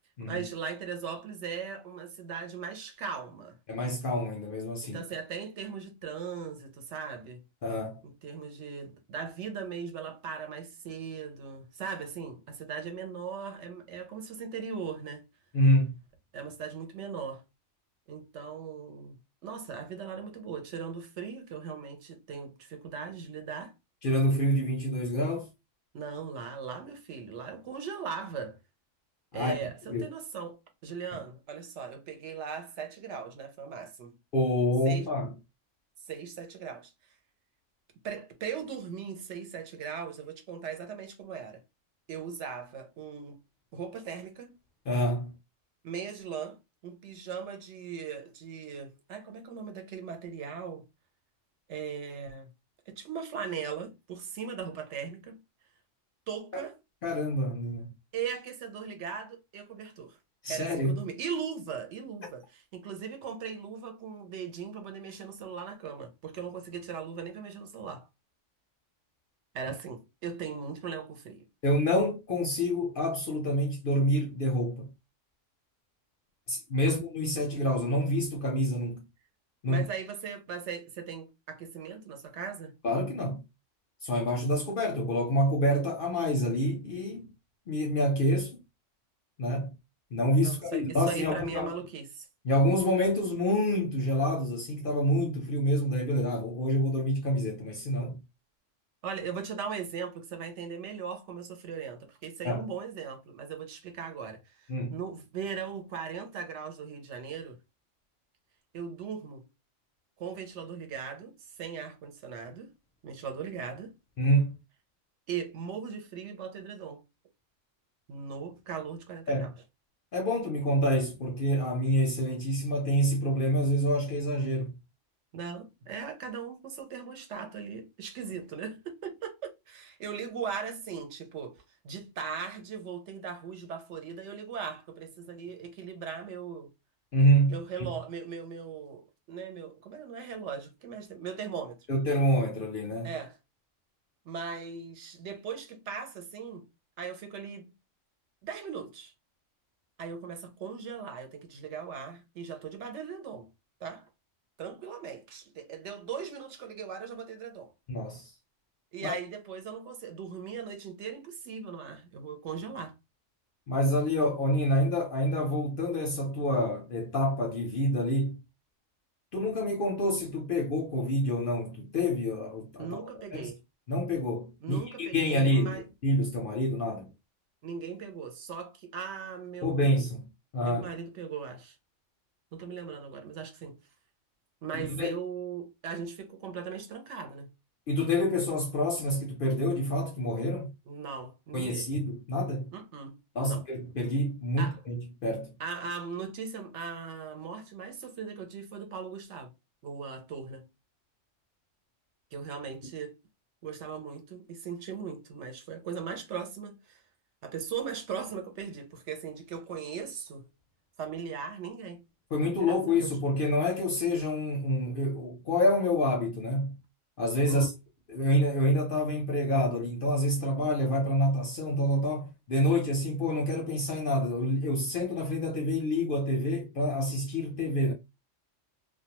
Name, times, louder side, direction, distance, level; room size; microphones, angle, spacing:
voice 1, 0.2-3.6 4.8-7.4 8.0-15.2 16.3-17.4 18.1-23.7 25.9-28.6 29.3-34.2 34.8-35.1 36.1-36.9 38.0-41.6 42.1-43.4 43.7-44.6 45.8-50.8 51.7-52.5 52.9-55.4 56.3-56.8 58.1-60.2 60.5-68.1 69.5-71.5 76.8-76.9 79.7-82.7 90.4-92.3 99.0-107.6 108.7-109.5 110.2-112.7 113.0-113.9 115.3-117.0 118.1-119.5 125.3-136.7 137.5-141.8 143.0-143.4 144.2-146.7 147.0-147.7 148.4-149.1 150.0-153.5 153.8-154.1 154.6-157.7 158.9-162.9 172.8-173.6 174.6-175.9 177.6-179.9 180.6-181.8 182.5-183.8 184.6-187.5 190.9-191.9 192.7-193.6 194.6-194.8 195.6-199.5 199.8-200.7 202.3-203.2 203.6-207.0 207.4-210.5 211.0-212.0 212.6-213.1 217.5-217.7, right 6 dB, 70° right, 1.0 m, -39 dB
voice 2, 3.7-5.0 7.6-8.0 15.5-15.9 24.0-25.5 29.3-29.6 29.9-30.1 31.1-31.2 34.3-35.3 44.9-45.3 56.5-56.6 57.0-57.9 60.4-61.0 71.6-74.9 76.5-79.0 79.6-79.8 82.8-83.4 84.0-87.3 87.7-88.6 89.4-89.7 90.1-91.8 92.4-98.2 102.4-102.6 104.7-104.9 114.2-114.6 119.3-119.5 120.1-124.7 137.1-137.6 141.9-143.1 157.9-158.3 159.0-159.2 163.7-168.4 169.3-173.0 173.3-173.5 173.9-177.1 179.6-180.3 180.5-180.9 184.7-185.1 187.9-190.7 191.5-192.7 193.4-195.5 212.3-216.8 217.2-217.7 218.1-227.9, equal, 60° left, 0.6 m, -27 dB
2.3 x 2.2 x 2.8 m
omnidirectional pair, 1.3 m